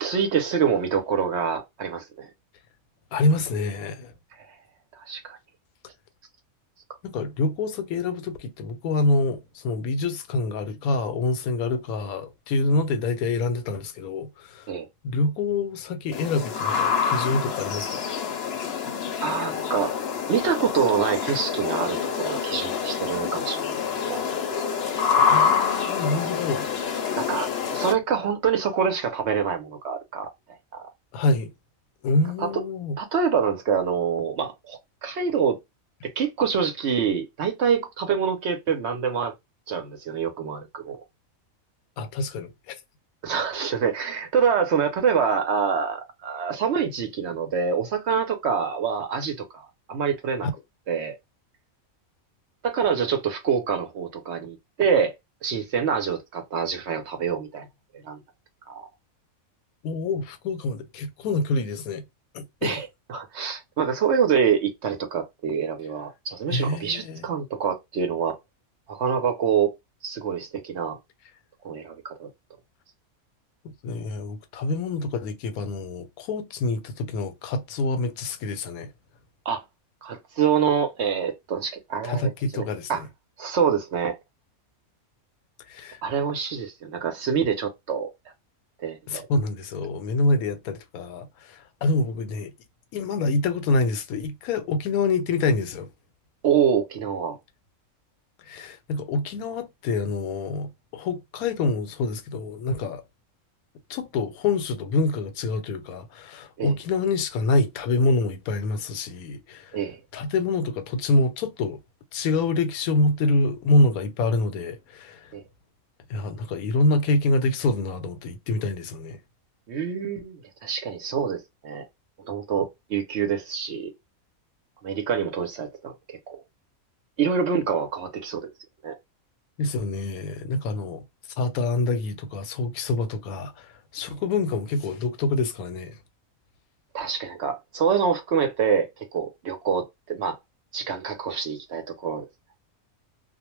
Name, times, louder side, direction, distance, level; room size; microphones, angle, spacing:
voice 1, 0.0-2.3 5.1-5.4 14.7-14.9 19.2-19.9 20.3-23.8 24.1-24.2 27.2-30.3 30.7-30.8 32.4-32.5 33.0-35.6 36.0-39.3 39.7-41.0 43.2-50.5 50.9-51.1 52.6-55.1 55.4-57.7 58.0-58.2 58.7-58.9 62.6-68.4 68.9-69.7 70.0-71.0 71.6-72.3 79.5-79.6 80.0-82.6 82.9-83.0 83.4-84.1 86.0-88.1 88.8-89.3 96.4-97.4 106.6-106.7 109.7-110.0 115.3-115.4 119.7-121.8 122.2-123.9 124.8-126.4 127.2-128.5 128.8-128.9 136.9-138.9 139.1-140.4 140.7-142.3, right 7 dB, 65° right, 0.7 m, -26 dB
voice 2, 3.1-4.1 7.0-14.7 15.0-18.1 25.2-26.7 31.1-31.5 32.0-33.0 42.0-42.8 50.4-50.5 59.8-62.0 62.3-62.8 66.5-67.2 73.8-78.9 82.0-83.1 85.7-86.0 89.1-92.5 92.9-95.9 98.5-103.0 103.9-109.8 110.1-111.8 112.1-115.3 116.1-119.2 129.6-131.0 131.4-136.0, left 2 dB, 90° left, 1.1 m, -26 dB
sound 1, 16.1-27.9, left 6 dB, 60° left, 0.7 m, -26 dB
2.3 x 2.1 x 3.0 m
omnidirectional pair, 1.5 m